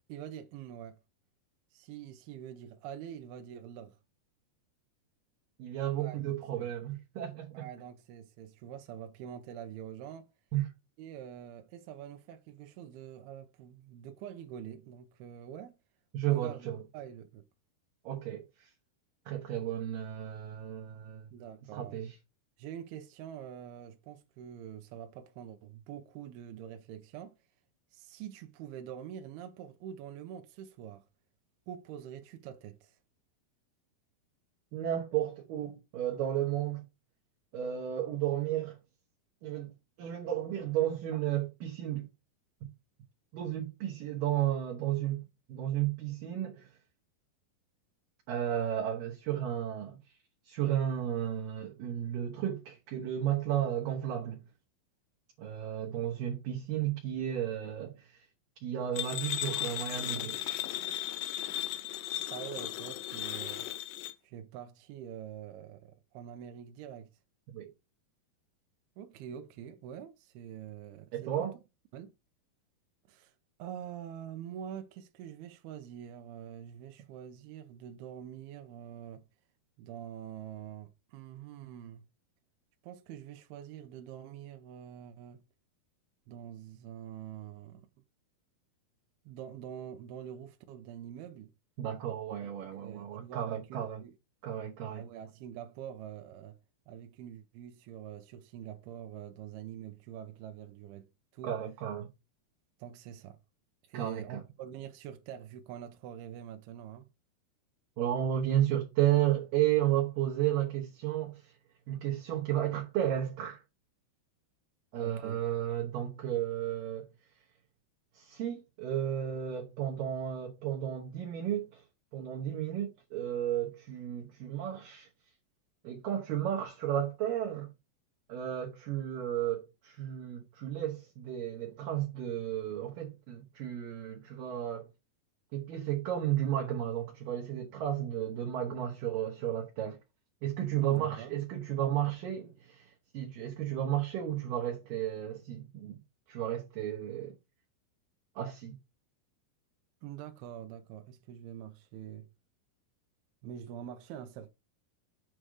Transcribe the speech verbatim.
Il va dire n, ouais. Si, s'il veut dire aller, il va dire lr. Il y a beaucoup Ouais, de donc c'est, problèmes. ouais, donc c'est, c'est, tu vois, ça va pimenter la vie aux gens et, euh, et ça va nous faire quelque chose de, euh, pour- de quoi rigoler. Donc, euh, ouais, Je on vote, garde je le vote. A et le E. Ok, très très bonne euh, D'accord. stratégie. J'ai une question, euh, je pense que ça va pas prendre beaucoup de, de réflexion. Si tu pouvais dormir n'importe où dans le monde ce soir, où poserais-tu ta tête? N'importe où euh, dans le monde, euh, où dormir, je vais, je vais dormir dans une piscine, dans une piscine, dans, dans une, dans une piscine, euh, avec- sur un, sur un, le truc, que le matelas gonflable, euh, dans une piscine qui est, euh, qui a la vue sur euh, Miami Beach. Ah ouais, toi, tu es, tu es parti euh, en Amérique directe. Oui. Ok, ok, ouais, c'est euh, Et c'est plutôt toi? pas mal. Euh, moi, qu'est-ce que je vais choisir? Euh, je vais choisir de dormir euh, dans... Mhm. Je pense que je vais choisir de dormir euh, dans un... Dans, dans, dans le rooftop d'un immeuble. D'accord, ouais, ouais, ouais, ouais, Euh, ouais, tu vois, carré, avec une carré, vue. carré, Ah carré. ouais, à Singapour, euh, avec une vue sur, euh, sur Singapour, euh, dans un immeuble, tu vois, avec la verdure et tout. Carré, carré, Donc c'est ça. Et carré, on carré. peut revenir sur Terre vu qu'on a trop rêvé maintenant, hein. Alors, on revient sur Terre et on va poser la question, une question qui va être terrestre. Ok. Euh, donc, euh, si euh, pendant, euh, pendant dix minutes, pendant dix minutes euh, tu, tu marches, et quand tu marches sur la Terre, euh, tu, euh, tu, tu laisses des, des traces de... En fait, tu, tu vas... Tes pieds, c'est comme du magma, donc tu vas laisser des traces de, de magma sur, euh, sur la terre. Est-ce que tu vas marcher, D'accord. est-ce que tu vas marcher, si tu, est-ce que tu vas marcher ou tu vas rester, euh, si tu vas rester euh, assis? D'accord, d'accord. Est-ce que je vais marcher? Mais je dois marcher un certain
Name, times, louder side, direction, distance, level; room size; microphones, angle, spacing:
voice 1, 0.1-1.0 1.7-4.0 6.0-6.2 6.6-6.7 7.5-10.3 11.0-15.8 16.3-17.4 21.3-22.0 22.6-27.4 27.9-31.1 31.7-33.0 62.3-63.7 64.2-67.1 69.0-71.5 71.9-72.1 73.1-73.3 73.6-79.2 79.8-82.0 82.8-85.4 86.3-87.8 89.3-91.5 92.4-94.1 94.9-96.6 96.9-101.6 102.8-103.4 103.9-107.1 115.0-115.4 140.8-141.4 150.0-152.3 153.4-154.5, right 10 dB, 85° right, 2.6 m, -45 dB
voice 2, 5.6-7.7 10.5-10.7 16.1-16.8 18.0-18.7 19.3-21.3 21.7-22.2 34.7-36.8 37.5-38.8 39.4-39.7 40.0-42.1 42.6-42.7 43.3-45.2 45.5-46.7 48.3-50.0 50.4-54.4 55.4-58.3 58.6-60.7 67.5-67.7 71.1-71.6 91.8-94.0 94.4-95.1 101.4-102.1 103.9-104.4 108.0-111.5 111.9-113.6 114.9-117.1 118.1-121.8 122.1-125.1 125.8-127.7 128.3-134.9 135.5-140.0 140.4-146.0 146.3-147.4 148.4-148.8, right 11 dB, 70° right, 2.5 m, -33 dB
sound 1, 59.0-64.1, left 14 dB, 85° left, 1.9 m, -36 dB
7.6 x 3.3 x 6.2 m
omnidirectional pair, 4.6 m